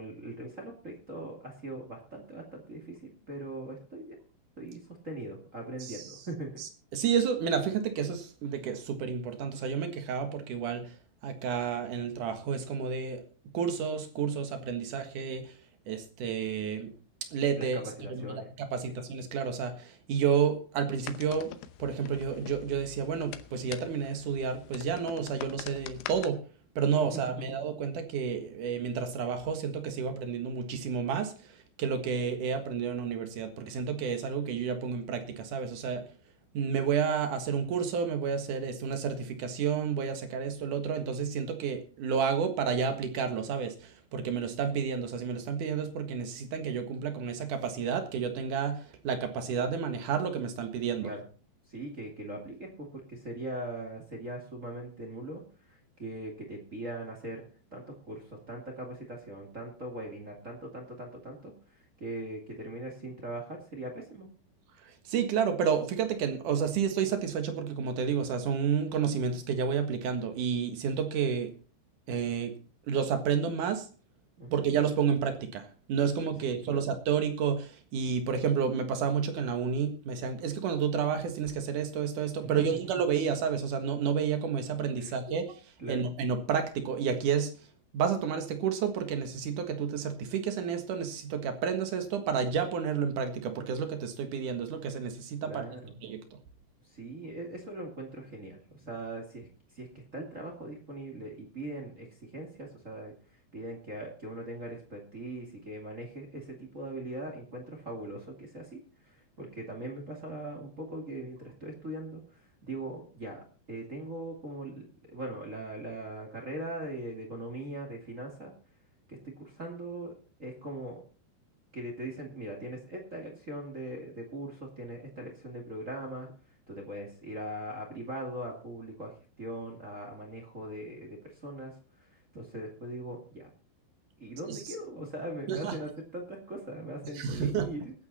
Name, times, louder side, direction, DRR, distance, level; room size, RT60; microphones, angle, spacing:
voice 1, 0.0-4.2 4.6-6.6 17.6-18.5 27.0-27.4 51.0-51.2 51.7-55.4 55.7-57.4 57.7-64.3 74.4-74.6 76.4-76.8 82.4-82.7 85.0-85.3 85.8-86.1 95.4-95.9 96.9-99.5 99.7-103.1 103.5-108.8 109.0-118.5 119.1-120.1 120.4-121.0 121.7-126.3 126.7-131.7 132.3-133.5 134.2-137.9, right 1 dB, 25° right, 1 dB, 1.7 m, -40 dB
voice 2, 5.8-6.2 6.6-11.0 11.2-13.2 13.5-15.6 15.9-16.9 17.3-17.8 18.1-21.5 21.8-26.4 26.8-36.0 36.5-51.1 64.9-71.5 72.1-72.5 72.9-73.9 74.5-85.5 85.9-87.5 87.9-96.2 134.5-134.6 135.5-135.8 137.2-137.7, right 7 dB, 55° right, 7 dB, 2.5 m, -30 dB
sound 1, 21.0-26.3, left 12 dB, 85° left, 3.2 m, -44 dB
20.5 x 8.5 x 4.2 m, 0.38 s
omnidirectional pair, 5.3 m